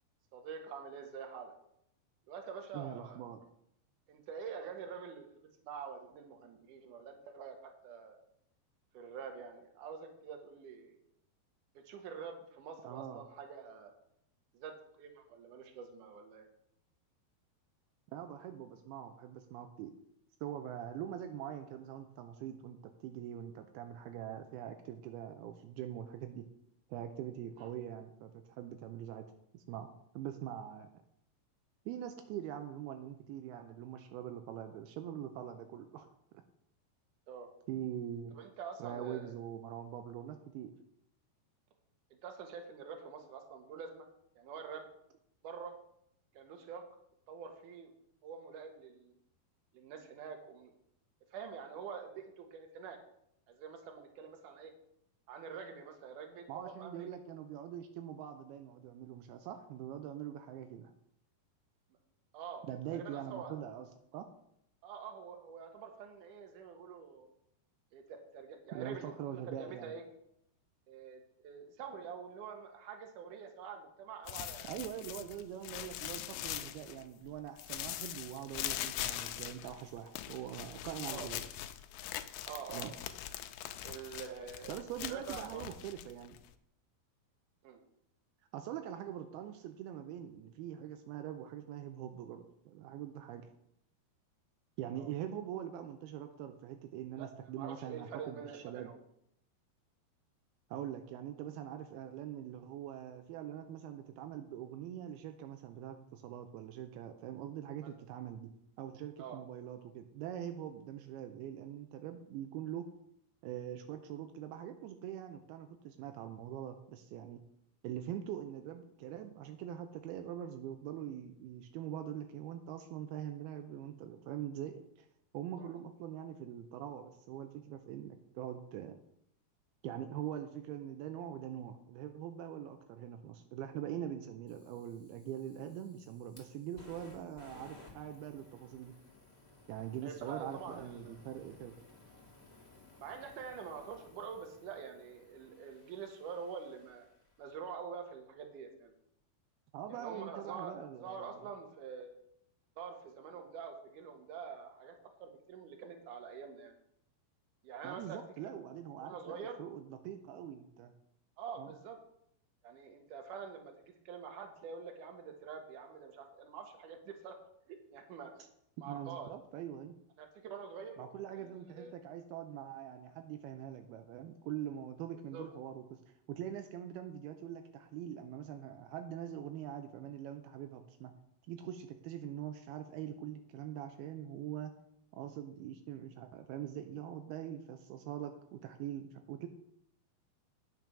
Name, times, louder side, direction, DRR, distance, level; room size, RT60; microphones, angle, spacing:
voice 1, 0.3-1.5 2.3-3.2 4.1-8.2 8.9-11.0 11.7-13.9 14.5-16.5 27.6-27.7 37.3-37.5 38.4-39.4 42.2-44.1 44.4-44.9 45.4-45.7 46.3-46.8 47.3-47.9 48.2-49.1 49.7-50.7 51.3-53.0 53.5-54.7 55.3-57.1 62.3-63.5 64.8-67.3 67.9-70.1 70.9-74.7 75.1-75.2 81.0-81.3 82.5-82.9 83.8-84.8 85.1-85.6 87.6-87.8 95.0-95.1 97.2-99.0 107.8-107.9 109.2-109.4 125.6-125.8 140.0-141.2 143.0-147.1 147.4-148.9 149.9-152.1 152.8-155.0 155.2-156.7 157.6-158.5 159.0-159.6 161.4-162.0 162.6-167.4 167.7-168.3 168.8-169.3 170.2-172.0 175.3-175.5, right 6 dB, 65° right, 4 dB, 2.5 m, -46 dB
voice 2, 2.7-3.4 12.8-13.2 18.1-19.9 20.4-26.5 26.9-29.3 29.5-30.9 31.9-36.1 37.7-38.3 38.8-40.8 56.5-60.9 62.7-63.9 64.1-64.3 68.7-69.9 74.6-81.5 82.7-83.0 84.7-86.4 88.5-93.4 94.8-98.9 100.7-108.5 108.8-112.9 113.4-117.4 117.8-125.1 125.3-129.0 129.8-138.9 139.7-141.8 149.7-151.4 157.8-160.9 161.6-161.7 168.9-170.0 171.0-181.1 181.5-184.7 185.1-189.5, right 10 dB, 85° right, 7 dB, 2.5 m, -43 dB
sound 1, 74.3-77.3 77.6-86.6, left 13 dB, 85° left, 2.7 m, -42 dB
Fire, 134.5-147.6, left 2 dB, 15° left, 1.7 m, -60 dB
9.4 x 6.8 x 6.0 m, 0.73 s
omnidirectional pair, 4.6 m